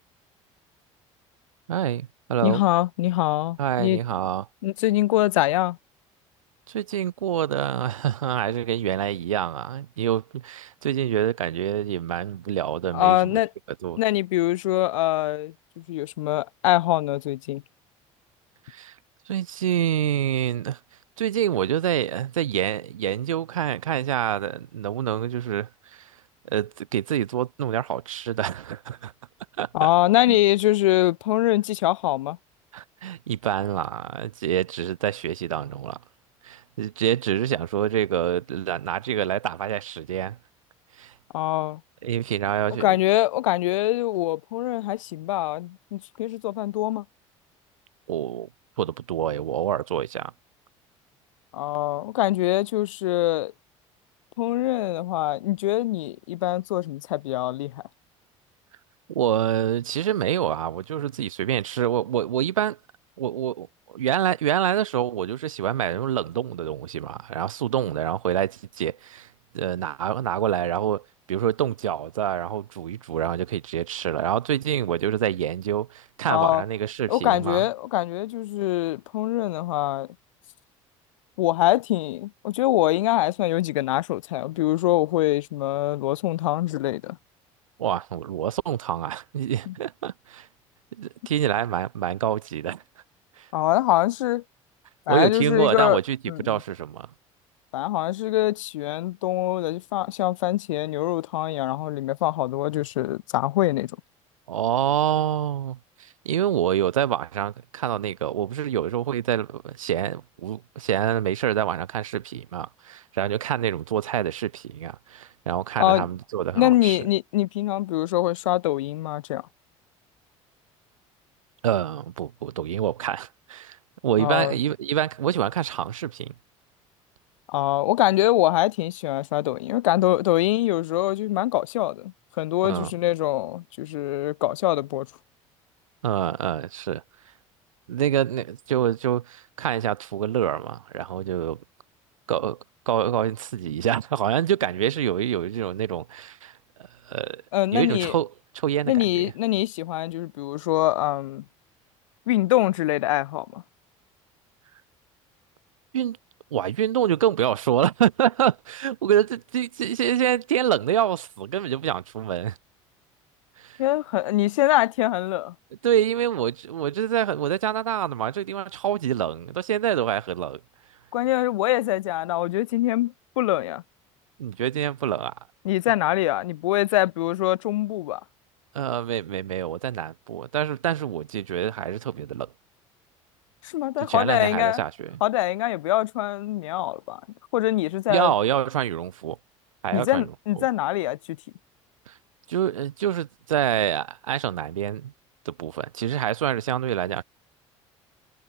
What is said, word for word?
嗨，Hello，你好，你好，嗨，你你好，你最近过得咋样？最近过的还是跟原来一样啊？你有最近觉得感觉也蛮无聊的，没啊、什么那可做。那你比如说呃，就是有什么爱好呢？最近？最近最近我就在在研研究看看一下的，能不能就是呃自给自己做弄点儿好吃的。哦，那你就是烹饪技巧好吗？一般啦，也只是在学习当中了，也只是想说这个拿拿这个来打发一下时间，哦，因为平常要我感去。觉我感觉我烹饪还行吧。你平时做饭多吗？我做的不多诶，我偶尔做一下。哦，我感觉就是烹饪的话，你觉得你一般做什么菜比较厉害？我其实没有啊，我就是自己随便吃。我我我一般我我我原来原来的时候，我就是喜欢买那种冷冻的东西嘛，然后速冻的，然后回来解解呃拿拿过来，然后比如说冻饺子啊，然后煮一煮，然后就可以直接吃了。然后最近我就是在研究看网上哦，那个视我感觉频嘛。我感觉就是烹饪的话。我还挺，我觉得我应该还算有几个拿手菜，比如说我会什么罗宋汤之类的。哇，罗宋汤啊，你听起来蛮蛮高级的。好像好像是，我有反正就听过，但我是一个，具体不知道嗯，是什么。反正好像是一个起源东欧的，就放像番茄牛肉汤一样，然后里面放好多就是杂烩那种。哦，因为我有在网上看到那个，我不是有的时候会在闲无闲没事儿在网上看视频嘛，然后就看那种做菜的视频啊，然后看着他哦，们做的很那你好吃。你你平常比如说会刷抖音吗？这样？嗯，不不，抖音我不看，我一般呃一一般我喜欢看长视频。啊，我感觉我还挺喜欢刷抖音，因为感抖抖音有时候就是蛮搞笑的，很多就嗯是那种就是搞笑的博主。嗯嗯，是那个那就就看一下图个乐儿嘛，然后就高高高兴刺激一下，好像就感觉是有一有一这种那种呃呃，有一种那你，抽抽烟的那你，感觉。那你喜欢就是比如说，嗯，运动之类的爱好吗？运哇运动就更不要说了，我觉得这这这现现在天冷的要死，根本就不想出门。天很，你现在天很冷。对，因为我这我这是在很我在加拿大的嘛，这个地方超级冷，到现在都还很冷。关键是我也在加拿大，我觉得今天不冷呀。你觉得今天不冷啊？你在哪里啊？你不会在比如说中部吧？呃，没没没有，我在南部，但是但是我就觉得还是特别的冷，是吗？但好就前两天歹应该，还在下雪。好歹应该也不要穿棉袄了吧？或者你是在要要穿羽绒服，还要你在你穿羽绒服，在哪里啊？具体？就呃就是在安省南边的部分，其实还算是相对来讲。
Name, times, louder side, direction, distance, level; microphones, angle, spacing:
voice 1, 1.7-2.6 3.6-4.4 6.7-13.2 13.8-14.0 18.7-19.0 19.3-20.8 21.2-26.1 26.5-29.1 29.6-29.9 30.3-30.4 32.7-36.0 36.4-40.4 41.0-41.1 42.0-42.9 48.1-48.5 48.8-50.3 59.1-62.8 63.2-69.3 69.5-77.6 87.8-90.5 91.0-92.8 93.4-93.5 95.1-96.2 96.5-97.1 104.5-117.0 121.6-123.8 124.0-126.3 132.6-132.9 136.0-137.0 137.9-141.6 142.3-142.6 142.9-146.6 147.1-147.4 147.7-148.3 148.5-149.1 155.9-156.2 156.5-162.6 163.6-163.8 165.8-170.6 174.4-175.3 178.7-182.5 184.1-185.1 188.1-189.4 189.8-190.3 192.1-192.2 192.5-195.1 195.5-197.2, right 10 dB, 90° right, 0.4 m, -26 dB
voice 2, 2.4-4.0 4.6-5.8 12.9-13.5 14.0-17.6 29.7-32.4 41.3-41.8 42.8-47.0 51.5-53.5 54.4-57.8 76.3-76.6 77.1-80.1 81.4-87.2 89.7-89.8 93.5-94.4 95.1-96.0 96.3-96.6 97.7-104.0 115.8-116.1 116.5-119.5 124.2-124.6 127.5-135.1 147.5-148.1 148.9-151.4 152.3-153.6 163.8-165.5 171.1-173.8 175.6-178.2 183.6-184.8 185.2-187.2 187.5-188.3 189.9-191.4, left 16 dB, 75° left, 0.6 m, -23 dB
hypercardioid pair, 60°, 17 cm